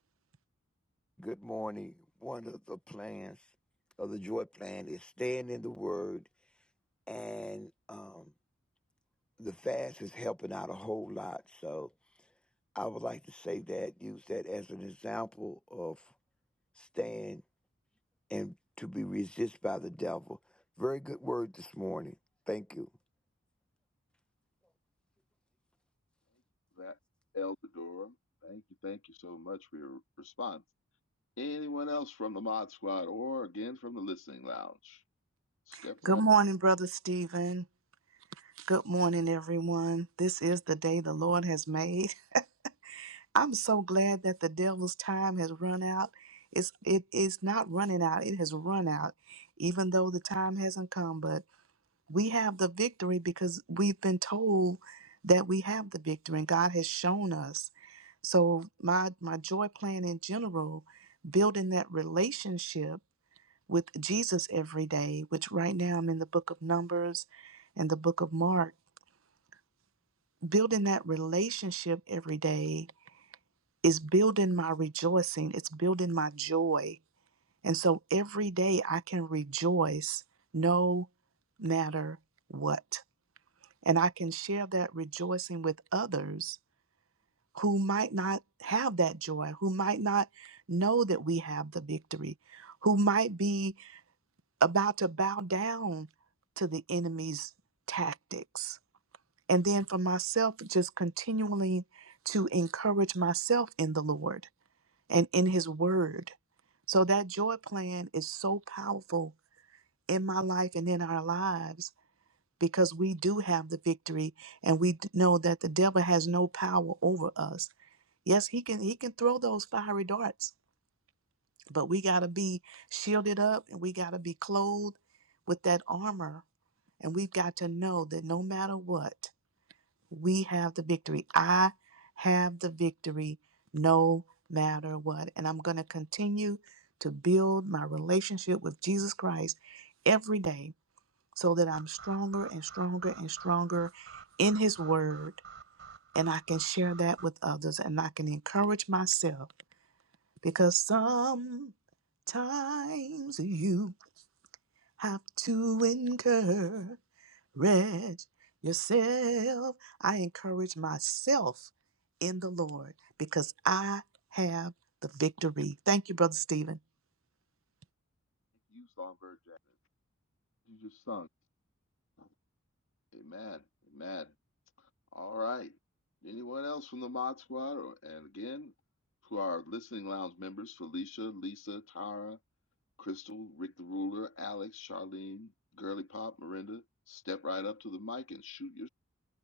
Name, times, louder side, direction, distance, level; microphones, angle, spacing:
voice 1, 1.2-3.4 4.0-6.2 7.1-8.3 9.4-11.9 12.7-16.0 16.8-17.4 18.3-20.4 20.8-22.2 22.5-22.9, equal, 5° left, 0.8 m, -38 dB
voice 2, 27.3-28.1 28.4-30.6 31.4-35.0 35.7-36.2 168.7-169.6 171.1-171.3 172.2-172.3 173.1-174.3 175.1-175.8 176.2-178.7 179.2-182.4 183.0-188.9, left 3 dB, 65° left, 2.1 m, -39 dB
voice 3, 35.7-37.6 38.6-42.4 42.8-51.4 52.1-60.8 61.2-63.0 63.7-68.7 70.4-72.9 73.8-77.0 77.6-80.2 80.5-81.1 81.6-82.2 82.5-83.0 83.8-86.6 87.5-94.0 94.6-96.1 96.6-97.5 97.9-98.8 99.5-104.4 105.1-106.3 106.9-109.3 110.1-111.9 112.6-117.7 118.3-120.5 121.7-124.9 125.5-126.4 127.0-129.1 130.1-131.7 132.2-133.4 133.7-134.2 134.5-136.6 137.0-140.7 141.4-144.1 144.4-145.3 146.1-149.5 150.4-151.7 152.3-153.9 155.0-157.0 157.6-158.2 158.6-161.7 162.2-162.9 163.2-164.0 164.3-164.7 165.0-166.8, right 3 dB, 70° right, 1.0 m, -30 dB
sound 1, 141.7-147.2, right 7 dB, 55° right, 6.2 m, -50 dB
head